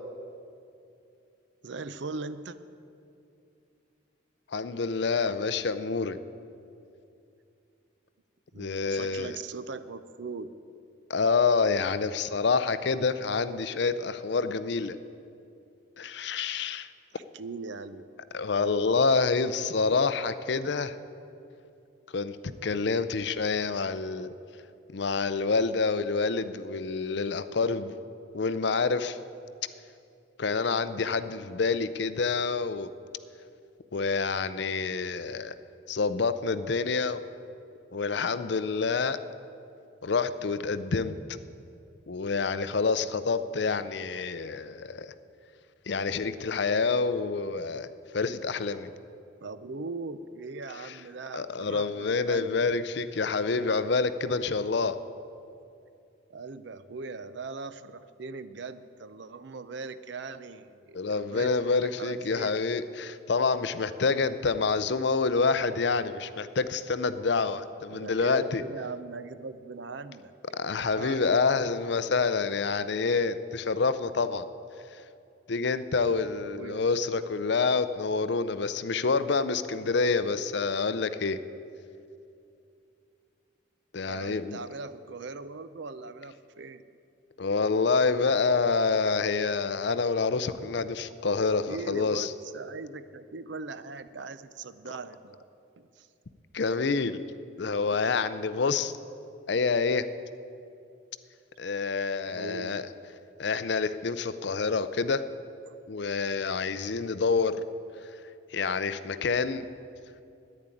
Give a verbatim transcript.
زي الفل انت. الحمد لله ماشي اموري. شكلك صوتك مبسوط. اه يعني بصراحة كده عندي شوية اخبار جميلة. احكيلي يعني. والله بصراحة كده كنت اتكلمت شوية مع ال... مع الوالدة والوالد والأقارب والمعارف. كان أنا عندي حد في بالي كده و... ويعني ظبطنا الدنيا والحمد لله. رحت واتقدمت ويعني خلاص خطبت يعني يعني شريكة الحياة وفارسة أحلامي. مبروك. ايه يا عم ده فرحة ربنا قلبي. يبارك فيك يا حبيبي، عقبالك كده إن شاء الله. قلبي اخويا. لا لا فرحتني بجد، اللهم بارك يعني. ربنا بقيت يبارك فيك يا متحمس جدا. حبيبي. طبعا مش محتاج، انت معزوم اول واحد يعني، مش محتاج تستنى الدعوة انت من اجي دلوقتي. منين يا عم، اجي غصب عنك. حبيبي اعمل ايه. اهلا وسهلا، يعني ايه تشرفنا طبعا. تيجي انت اخويا. والاسرة كلها وتنورونا، بس مشوار بقى من اسكندرية. بس اقول لك ايه يعني انت إيه، عاملها في القاهرة برضه ولا عاملها في فين؟ والله بقى هي انا والعروسة كلنا قاعدين في القاهرة احكيلي. فخلاص. بص عايزك تحكي كل حاجة، عايزك تصدعني دلوقتي. جميل. هو يعني بص، هي ايه قول. آه، احنا الاتنين في القاهرة وكده، وعايزين ندور يعني في مكان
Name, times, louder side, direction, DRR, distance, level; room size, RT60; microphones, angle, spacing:
voice 1, 1.6-2.6 8.5-10.5 17.1-18.1 49.4-52.7 56.3-62.5 67.9-70.3 70.8-71.2 75.9-76.8 84.1-86.8 91.7-95.4 95.8-96.1 102.3-102.8 105.7-105.8, right 3 dB, 60° right, 13 dB, 0.5 m, -40 dB
voice 2, 4.5-6.2 8.6-9.4 11.1-15.0 16.0-16.9 18.3-21.0 22.1-22.4 22.6-24.3 24.9-27.9 28.3-29.2 30.4-32.9 33.9-35.5 35.9-37.2 37.9-39.2 40.0-41.2 42.1-45.1 45.9-47.9 48.1-48.9 50.8-50.9 51.3-55.0 60.9-68.6 70.5-74.5 74.9-75.0 75.5-81.4 83.9-84.6 87.4-92.3 96.5-97.2 97.6-98.9 99.5-100.1 101.6-102.9 103.4-105.2 105.9-107.6 108.5-109.6, left 4 dB, 60° left, 13 dB, 0.5 m, -27 dB
11.0 x 9.8 x 9.1 m, 2.6 s
head